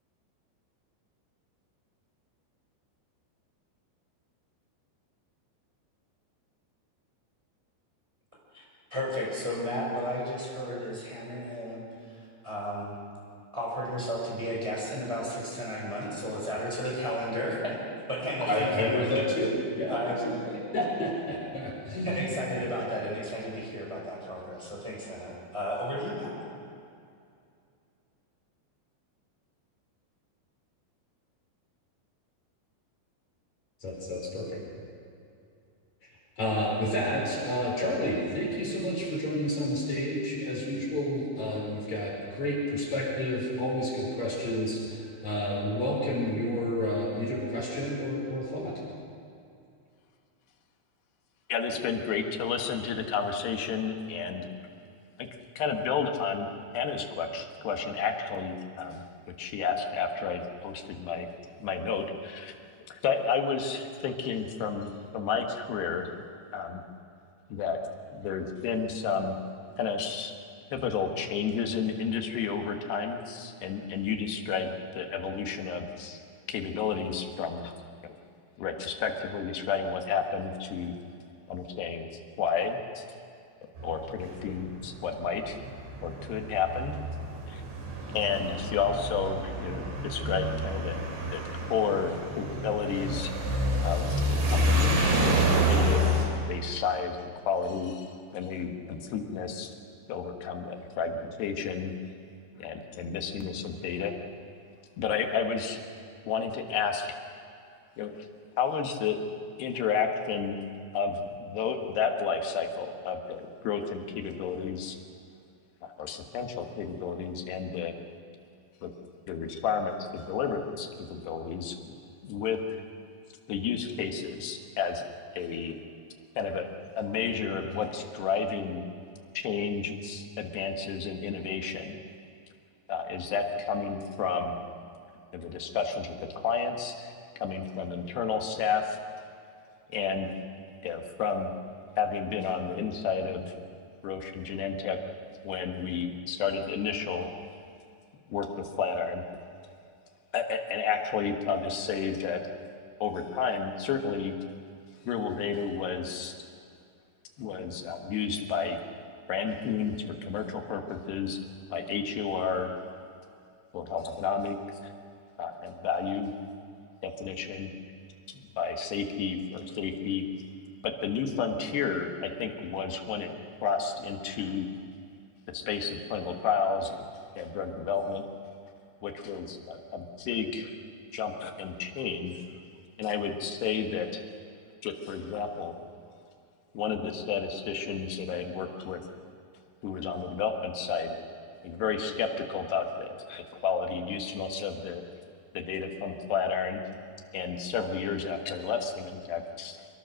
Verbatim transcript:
Perfect. So Matt, what I just heard is Hannah um, offered herself to be a guest in about six to nine months, so let's add her to the calendar. But Hannah, I can do that too. Yeah, absolutely. I'm excited about that and excited to hear about that progress. So thanks, Hannah. Uh, over to you, Matt. That's, that's perfect. Uh, with that, uh, Charlie, thank you so much for joining us on the stage. As usual, uh, you've got great perspective, always good questions. Uh, welcome your uh, either question or, or thought. Yeah, it's been great to listen to the conversation and I kind of build on Hannah's question, question actually, um, which she asked after I posted my, my note. But I was thinking from, from my career um, that there's been some kind of pivotal changes in the industry over time, and, and you described the evolution of capabilities from you know, retrospectively describing what happened to understanding why, or predicting what might or could happen. And you also you know, described kind of the core capabilities of base size and quality, memory completeness to overcome the fragmentation and, and missingness of data. But I, I was wanting to ask, you know, how is the interaction of those, that life cycle of the growth in capabilities or potential capabilities and the the, the requirements to deliver these capabilities with the use cases as a kind of a, a measure of what's driving change, advances, and innovation. Uh, is that coming from the discussions with the clients, coming from internal staff, and you know, from having been on the inside of Roche and Genentech when we started the initial work with Flatiron. And actually, I'll just say that over time, certainly real data was, was uh, used by brand teams for commercial purposes, by H E O R, World Health Economics, uh, and value definition, by safety for safety. But the new frontier, I think, was when it crossed into the space of clinical trials and drug development, which was a, a big jump and change. And I would say that, just for example, one of the statisticians that I worked with, who was on the development side, was very skeptical about the, the quality and usefulness of the, the data from Flatiron. And several years after I left Genentech,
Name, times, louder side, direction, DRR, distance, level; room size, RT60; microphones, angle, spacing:
voice 1, 8.9-13.0 13.5-17.8 18.1-19.2 19.9-20.3 22.0-26.3, equal, 5° right, -4 dB, 6.4 m, -33 dB
voice 2, 18.5-22.2 33.8-34.5 36.0-36.1 36.4-48.7, left 1 dB, 40° left, -3 dB, 6.2 m, -30 dB
voice 3, 51.5-54.5 55.2-55.3 55.6-56.5 56.7-59.1 59.4-61.3 61.6-62.5 62.9-66.1 66.5-66.8 67.5-67.8 68.1-69.4 69.8-70.3 70.7-76.2 76.5-77.7 78.0-78.2 78.6-80.9 81.5-82.1 82.4-83.0 83.8-85.6 86.0-87.0 87.5-87.6 88.1-93.3 93.8-96.0 96.4-99.7 100.1-101.9 102.6-104.2 105.0-105.8 106.2-107.2 108.0-108.1 108.6-109.2 109.6-110.6 110.9-115.0 115.8-117.9 118.8-118.9 119.3-121.8 122.2-122.6 123.5-125.0 125.3-125.8 126.4-128.8 129.3-132.0 132.9-134.6 135.3-137.1 137.4-139.0 139.9-140.3 140.8-141.5 142.0-143.5 144.0-145.0 145.4-147.3 148.1-149.2 150.3-152.4 153.0-154.3 155.0-156.4 157.4-158.8 159.3-161.4 161.7-162.7 163.7-164.6 165.4-166.3 167.0-167.7 168.3-170.3 170.8-173.3 173.6-174.7 175.5-178.2 179.0-180.8 181.1-182.4 183.0-184.2 184.8-185.7 186.7-189.0 189.8-191.1 191.6-195.0 195.5-196.8 197.3-199.9, left 6 dB, 70° left, 4 dB, 3.5 m, -31 dB
sound 1, 83.8-96.3, equal, 85° right, 5.9 m, -28 dB
26.0 x 22.0 x 6.5 m, 2.4 s
omnidirectional pair, 5.1 m